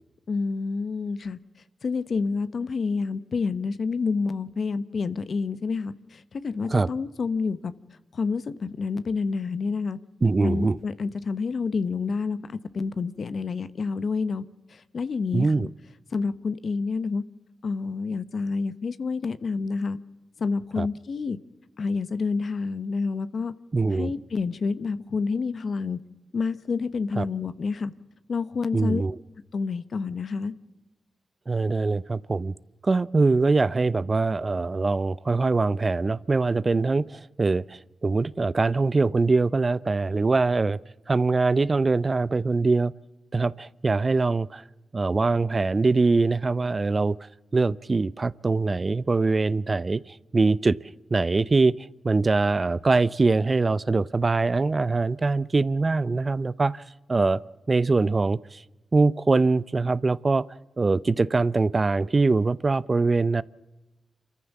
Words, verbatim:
อืมค่ะซึ่งจริงๆมันก็ต้องพยายามเปลี่ยนนะใช้มีมุมมองพยายามเปลี่ยนตัวเองใช่ไหมคะถ้าเกิดว่าจะต้องครับจมอยู่กับความรู้สึกแบบนั้นไปนานๆเนี่ยนะคะอืมันมๆมันอาจจะทำให้เราดิ่งลงได้แล้วก็อาจจะเป็นผลเสียในระยะยาวด้วยเนาะแล้วอย่างงี้อืมค่ะสำหรับคุณเองเนี่ยเนาะเอ่ออยากจะอยากให้ช่วยแนะนำนะคะสำหรับคนครับที่อ่าอยากจะเดินทางนะคะแล้วก็อืให้เปมลี่ยนชีวิตแบบคุณให้มีพลังมากขึ้นให้เป็นพลังบครับวกเนี่ยค่ะ เราควรอืจะเริ่มม จากตรงไหนก่อนนะคะได้ได้เลยครับผมก็คือก็อยากให้แบบว่าเอ่อลองค่อยๆวางแผนเนาะไม่ว่าจะเป็นทั้งเอ่อสมมุติเอ่อการท่องเที่ยวคนเดียวก็แล้วแต่หรือว่าเอ่อทำงานที่ต้องเดินทางไปคนเดียวนะครับอยากให้ลองเอ่อวางแผนดีๆนะครับว่าเอ่อเราเลือกที่พักตรงไหนบริเวณไหนมีจุดไหนที่มันจะเอ่อใกล้เคียงให้เราสะดวกสบายทั้งอาหารการกินบ้างนะครับแล้วก็เอ่อในส่วนของผู้คนนะครับแล้วก็ เอ่อกิจกรรมต่างๆที่อยู่รอบๆบริเวณนั้น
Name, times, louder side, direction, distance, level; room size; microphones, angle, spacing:
voice 1, 0.3-1.4 1.8-7.8 8.1-10.0 10.4-14.4 14.7-15.7 16.1-17.2 17.6-20.0 20.4-21.4 21.8-23.5 23.9-26.0 26.3-27.9 28.3-29.0 29.5-30.5, left 4 dB, 65° left, 1.1 m, -28 dB
voice 2, 10.2-10.8 15.3-15.7 20.8-20.9 23.7-24.1 27.2-27.3 28.7-29.2 31.5-32.5 32.8-40.8 41.1-42.9 43.3-44.6 44.9-51.8 52.0-56.8 57.1-57.4 57.7-58.6 58.9-60.5 60.8-63.4, right 3 dB, 45° right, 0.6 m, -23 dB
27.5 x 14.5 x 7.3 m
supercardioid pair, 40°, 0 cm